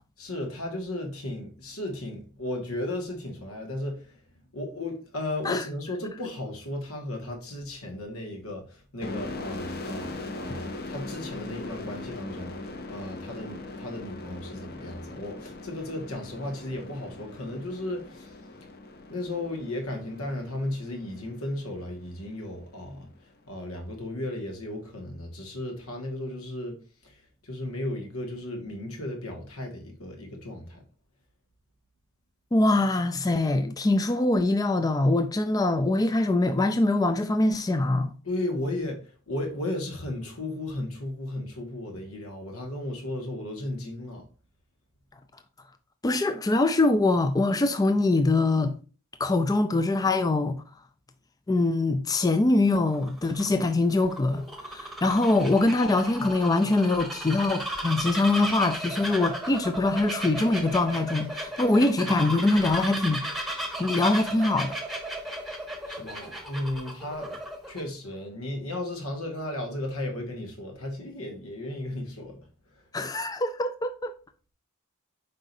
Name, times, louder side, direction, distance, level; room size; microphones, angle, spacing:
voice 1, 0.2-4.2 4.5-18.4 19.1-30.8 38.2-44.2 65.9-67.4 67.7-72.4 72.7-72.9, left 1 dB, 80° left, 1.9 m, -35 dB
sound 1, 9.0-22.4, left 2 dB, 45° left, 0.9 m, -40 dB
voice 2, 32.5-38.1 46.0-48.7 49.2-50.6 51.5-63.2 63.8-64.8 72.9-74.1, left 2 dB, 15° left, 0.4 m, -23 dB
Bird vocalization bird call bird song, 52.8-67.8, right 1 dB, ahead, 1.0 m, -35 dB
7.7 x 5.0 x 2.7 m
head